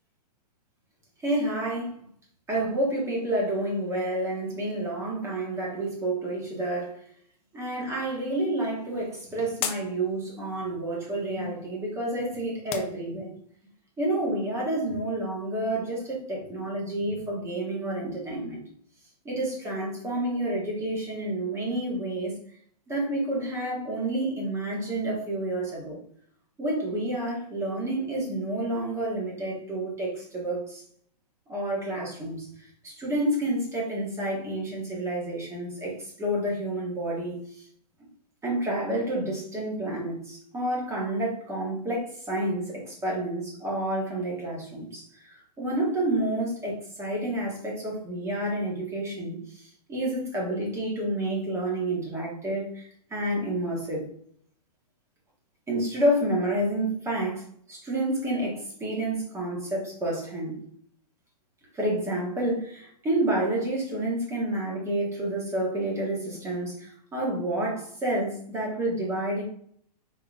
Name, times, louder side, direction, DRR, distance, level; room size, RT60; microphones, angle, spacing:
voice 1, 1.2-2.1 2.5-7.0 7.5-13.3 14.0-18.6 19.3-22.4 22.9-26.0 26.6-30.8 31.5-32.5 32.8-37.4 38.4-54.1 55.7-60.6 61.7-69.4, right 1 dB, 15° right, -3 dB, 1.8 m, -29 dB
sound 1, 8.1-13.6, left 9 dB, 30° left, 0.6 m, -41 dB
5.4 x 3.6 x 2.6 m, 0.62 s
hypercardioid pair, 130°, 21 cm